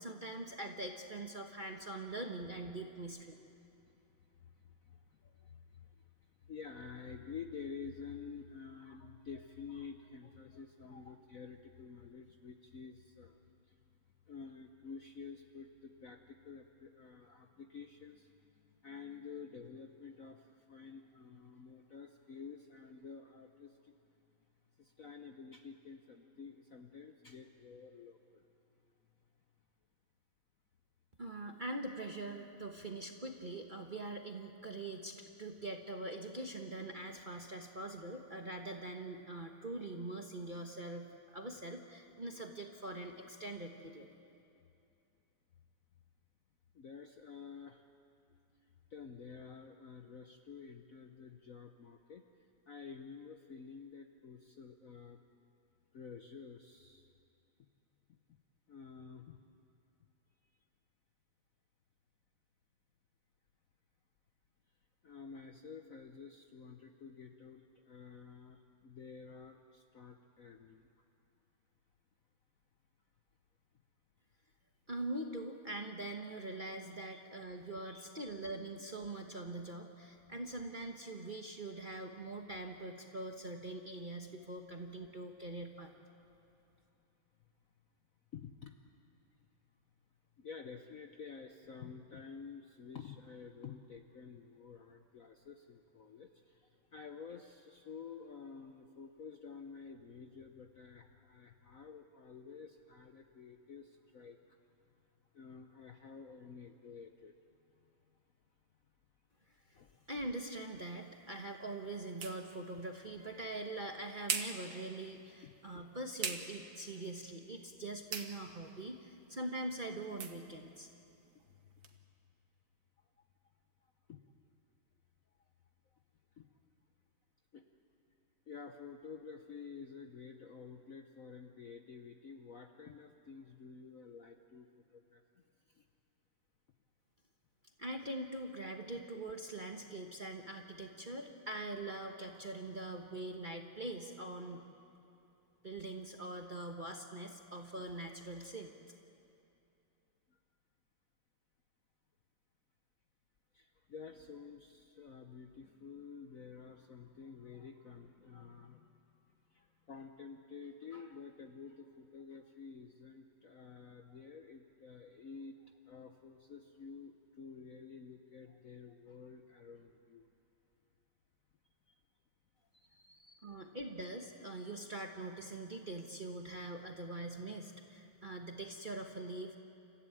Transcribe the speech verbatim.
sometimes at the expense of hands on learning and deep mystery. Yeah, I agree. There is an uh, definite emphasis on the theoretical knowledge, which is uh, uh, crucial for the practical app- uh, applications and the development of fine uh, motor skills and the artistic sustainability can something, sometimes get overlooked. Uh, and the pressure to finish quickly, uh, we are encouraged to get our education done as fast as possible uh, rather than uh, truly immersing yourself, ourselves, in a subject for an extended period. There's a term there are a rush to enter the job market. I remember feeling that pers- uh, pressures. Uh, uh, myself, I just wanted to get out uh, there or start earning. Uh, me too, and then you realize that uh, you are still learning so much on the job, and sometimes you wish you'd have more time to explore certain areas before committing to career path. Yeah, definitely. I sometimes wish I had taken more art classes in college. I was so uh, focused on my major, but I, I have always had a creative strike uh, I have uh, neglected. I understand that. I have always enjoyed photography, but I, la- I have never really uh, pursued it seriously. It's just been a hobby. Sometimes I do on weekends. Yeah, photography is a great outlet for an creativity. What kind of things do you uh, like to photography? I tend to gravitate towards landscapes and architecture. I love capturing the way light plays on buildings or the vastness of a natural scene. That sounds uh, beautiful. There are something very con- uh, contemplative, but about the photography isn't uh, there. It uh, it uh, forces you to really look at their world around you. Uh, it does. Uh, you start noticing details you would have otherwise missed. Uh, the texture of a leaf,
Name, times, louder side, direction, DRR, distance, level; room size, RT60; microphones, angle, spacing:
voice 1, 0.0-3.4 31.2-44.1 74.9-85.9 110.1-120.9 137.8-144.6 145.6-148.8 173.4-179.6, right 2 dB, 30° right, 2 dB, 1.1 m, -43 dB
voice 2, 4.9-5.9 6.5-13.4 14.3-18.3 18.8-23.9 24.8-28.4 42.2-42.3 46.7-47.8 48.9-52.2 52.7-55.2 55.9-57.1 58.7-59.4 65.0-70.9 77.1-77.2 77.8-78.3 88.3-88.7 90.4-96.3 96.9-104.4 105.3-107.3 109.7-109.9 115.4-115.5 124.1-124.2 126.4-126.5 127.5-127.6 128.5-135.2 135.7-135.8 153.5-158.9 159.5-165.5 165.9-170.2 172.7-173.5, left 6 dB, 55° left, 5 dB, 1.0 m, -50 dB
sound 1, 110.5-122.0, right 5 dB, 50° right, 1.7 m, -46 dB
30.0 x 14.5 x 9.1 m, 2.7 s
omnidirectional pair, 2.3 m